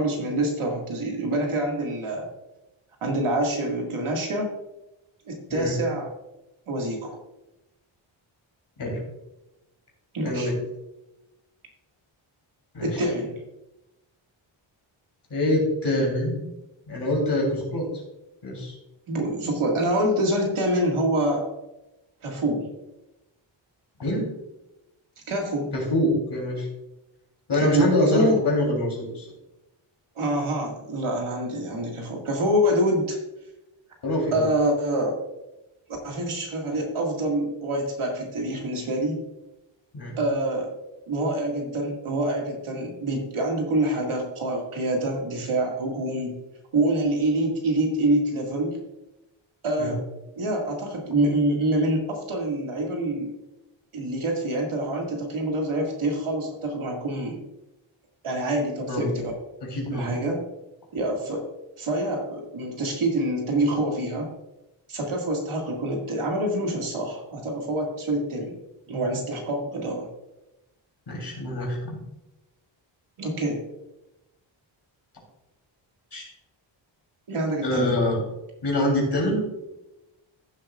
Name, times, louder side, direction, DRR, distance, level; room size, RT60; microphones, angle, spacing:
voice 1, 0.0-2.3 3.0-4.5 5.3-6.1 6.7-7.2 10.1-10.5 12.8-13.4 19.1-21.5 22.2-22.7 25.3-25.7 27.6-28.4 30.2-33.2 34.3-35.2 35.9-39.2 40.2-40.7 41.1-46.4 46.7-48.8 49.6-50.0 50.4-53.3 53.9-57.4 58.2-59.2 59.9-60.4 60.9-61.4 61.8-64.3 64.9-68.5 68.9-70.1 73.2-73.6 77.3-77.9, right 1 dB, 85° right, 0 dB, 2.1 m, -26 dB
voice 2, 10.2-10.6 12.7-13.1 15.3-16.4 16.9-17.9 18.4-18.7 24.0-24.2 25.7-26.7 27.5-29.3 34.0-34.5 39.9-40.2 49.8-49.9 58.9-59.2 59.6-60.1 71.1-72.0 76.1-76.3 77.6-78.2 78.6-79.4, left 1 dB, 55° left, -1 dB, 3.4 m, -25 dB
14.5 x 7.5 x 2.4 m, 0.96 s
wide cardioid pair, 165°, 48 cm